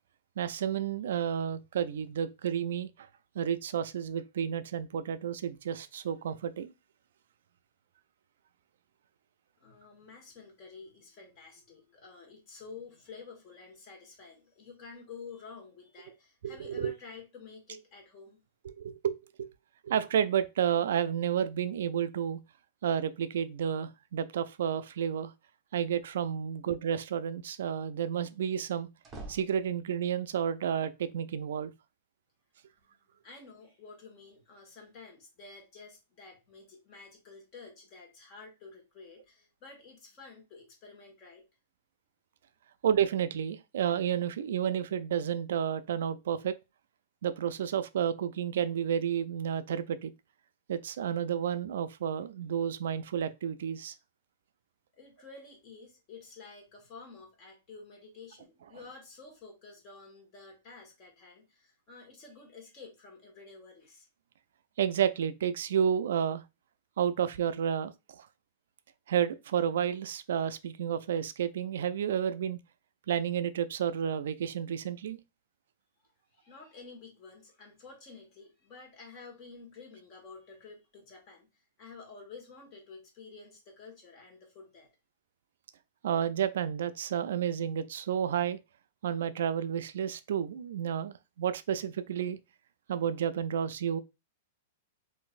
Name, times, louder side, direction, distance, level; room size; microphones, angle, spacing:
voice 1, 0.4-3.1 3.4-6.7 16.4-16.9 18.6-19.5 19.8-22.4 22.8-25.3 25.7-28.9 29.3-31.7 42.8-46.6 47.2-50.1 50.7-54.0 64.8-66.4 67.0-68.3 69.1-72.6 73.1-75.2 86.0-88.6 89.0-92.4 92.9-94.0, right 8 dB, 80° right, 0.3 m, -31 dB
voice 2, 9.6-18.4 32.9-33.0 33.2-41.4 54.9-64.1 76.3-84.9, left 4 dB, 35° left, 1.4 m, -50 dB
sound 1, 28.9-30.1, right 2 dB, 15° right, 0.7 m, -48 dB
3.8 x 2.6 x 2.5 m
supercardioid pair, 150°, 0 cm